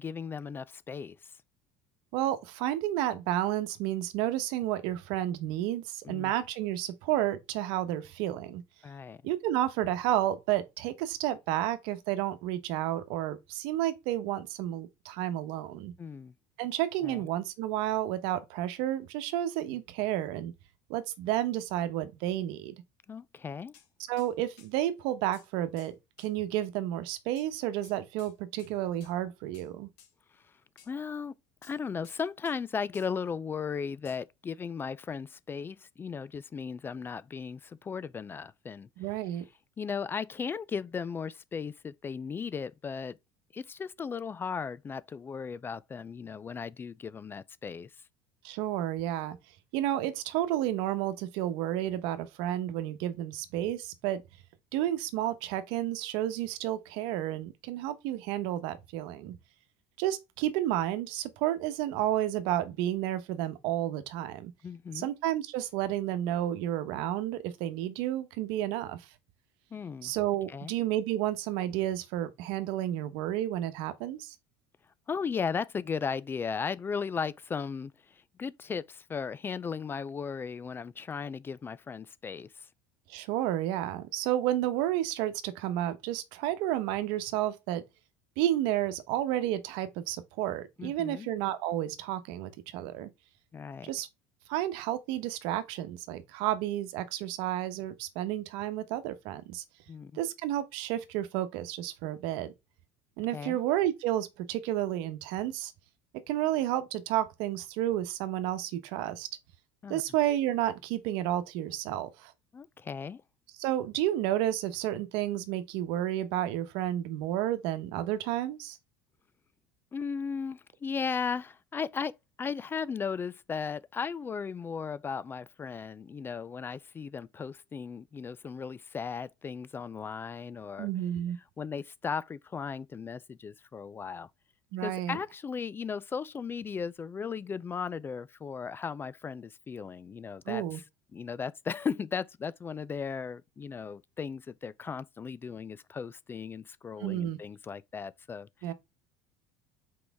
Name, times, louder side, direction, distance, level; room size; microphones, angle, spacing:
voice 1, 0.0-1.3 6.0-6.3 8.8-9.2 16.0-16.3 17.0-17.2 23.1-23.7 30.9-31.3 31.6-38.9 39.8-43.2 43.5-47.9 64.6-65.1 69.7-70.1 70.5-70.7 75.1-82.7 90.8-91.3 93.5-93.9 99.9-100.2 103.3-103.6 109.8-110.0 112.5-113.2 119.9-130.9 131.6-134.3 134.8-140.8 141.1-148.7, left 6 dB, 25° left, 0.4 m, -36 dB
voice 2, 2.1-8.6 9.2-15.9 16.6-20.5 20.9-22.7 24.1-29.9 39.0-39.4 48.4-49.4 49.7-54.2 54.7-59.4 60.0-64.5 64.9-69.0 70.0-74.3 83.1-87.8 88.4-93.1 93.8-94.1 94.5-99.6 100.1-102.5 103.2-105.7 106.3-109.3 109.9-112.3 113.6-118.8 130.8-131.4 134.7-135.2 140.5-140.8 147.0-147.4 148.6-148.7, right 13 dB, 70° right, 1.0 m, -31 dB
sound 1, 23.7-23.9 24.2-24.3 24.6-24.7 25.3-25.5 25.8-25.9 26.2-26.3 27.3-27.5 27.8-28.3 28.6-28.7 29.0-29.2 29.5-29.7 30.0-30.1 30.8-30.9 31.6-32.6 32.9-33.1 34.0-34.2, left 9 dB, 75° left, 2.3 m, -58 dB
6.0 x 4.8 x 3.5 m
supercardioid pair, 95°, 9 cm